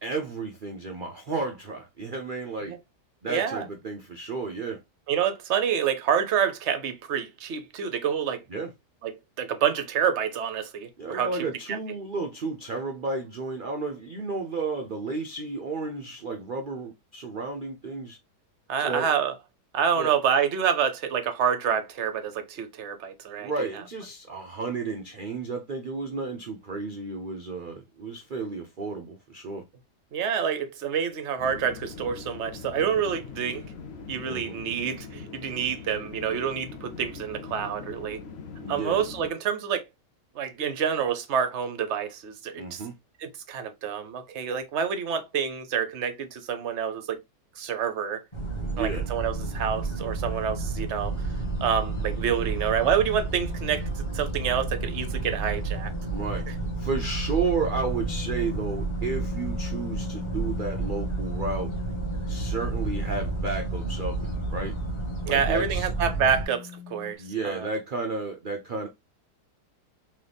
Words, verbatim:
everything's in my hard drive. You know what I mean? Like, Yeah. that Yeah. type of thing for sure, yeah. You know, it's funny, like, hard drives can be pretty cheap too. They go, like Yeah. like like a bunch of terabytes, honestly, Yeah, I for how got like cheap a they two can be. little two terabyte joint. I don't know if you know the the lacy orange like rubber surrounding things. I I So ha I don't yeah, know, but I do have a t like, a hard drive terabyte that's, like, two terabytes, alright? I do right. It's have one. just a hundred and change. I think it was nothing too crazy. It was uh it was fairly affordable for sure. Yeah, like, it's amazing how hard drives could store so much, so I don't really think you really need you do need them, you know, you don't need to put things in the cloud, really. Um, Yeah. also, like, in terms of, like like, in general, smart home devices, they're it's Mm-hmm. it's kind of dumb, okay? Like, why would you want things that are connected to someone else's, like, server, like, Yeah. in someone else's house or someone else's, you know, um, like, building, alright? Why would you want things connected to something else that could easily get hijacked? Right. For sure, I would say though, if you choose to do that local route, certainly have backups of it, right? Yeah, Like everything has that's to have backups, of course, yeah, uh that kind of that kind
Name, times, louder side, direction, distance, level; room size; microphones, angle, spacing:
voice 1, 0.0-2.7 3.2-4.8 8.5-8.7 11.0-18.2 18.8-19.1 20.0-20.1 23.4-29.6 34.2-34.6 38.6-39.0 42.5-42.9 48.6-49.0 56.1-56.5 56.8-61.7 62.3-64.8 65.3-65.9 67.2-68.9, right 4 dB, 85° right, 0.4 m, -32 dB
voice 2, 3.3-3.7 5.1-8.4 9.0-9.1 9.4-11.3 11.7-11.8 18.7-19.3 19.7-23.7 30.1-33.6 34.1-38.2 38.7-39.8 40.3-42.8 43.2-47.2 47.6-48.2 48.8-51.1 51.6-55.9 65.3-67.2 67.4-67.7, right 8 dB, 55° right, 0.8 m, -27 dB
sound 1, 31.4-39.3, left 5 dB, 55° left, 0.7 m, -41 dB
sound 2, 48.3-66.4, right 3 dB, 20° left, 1.3 m, -31 dB
sound 3, 51.0-67.1, left 9 dB, 75° left, 1.1 m, -41 dB
4.1 x 3.1 x 3.4 m
omnidirectional pair, 1.8 m